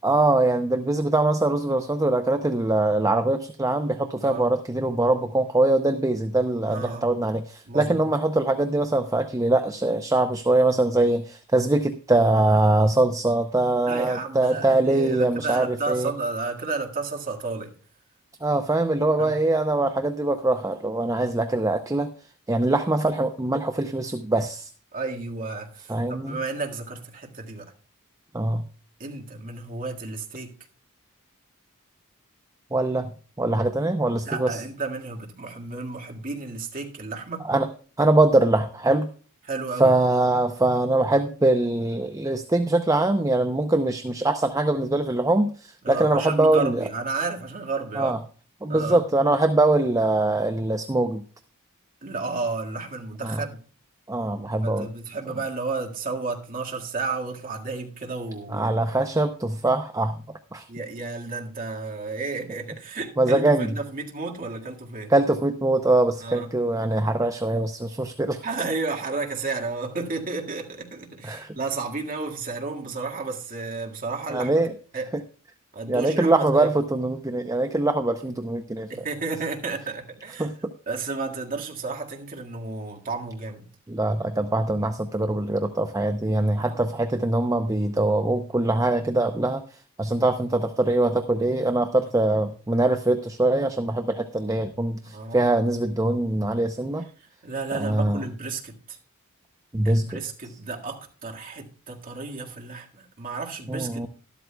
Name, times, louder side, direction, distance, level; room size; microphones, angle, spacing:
voice 1, 0.0-16.1 18.4-22.1 22.5-24.7 25.9-26.4 28.3-28.6 32.7-33.1 33.4-34.6 37.4-37.7 38.0-39.1 39.8-46.8 47.9-48.2 48.6-51.2 53.2-53.4 54.1-54.9 58.5-60.2 60.5-60.7 63.2-63.7 65.1-68.4 71.2-71.5 74.3-74.7 75.9-79.0 80.4-80.7 83.9-89.6 90.0-97.1 97.7-98.2 99.7-100.1 103.7-104.1, right 2 dB, 15° right, 0.6 m, -23 dB
voice 2, 6.7-7.1 7.7-8.1 13.9-17.7 19.2-19.4 24.9-27.7 29.0-30.5 34.2-37.4 39.5-39.9 45.8-48.2 48.7-49.0 52.0-53.6 54.6-58.7 60.7-65.1 66.2-66.5 68.4-74.5 74.9-75.1 75.7-76.7 78.9-80.5 80.9-83.7 86.5-86.8 95.0-95.5 97.4-99.0 99.8-104.1, right 3 dB, 40° right, 1.8 m, -32 dB
12.5 x 12.5 x 2.3 m
head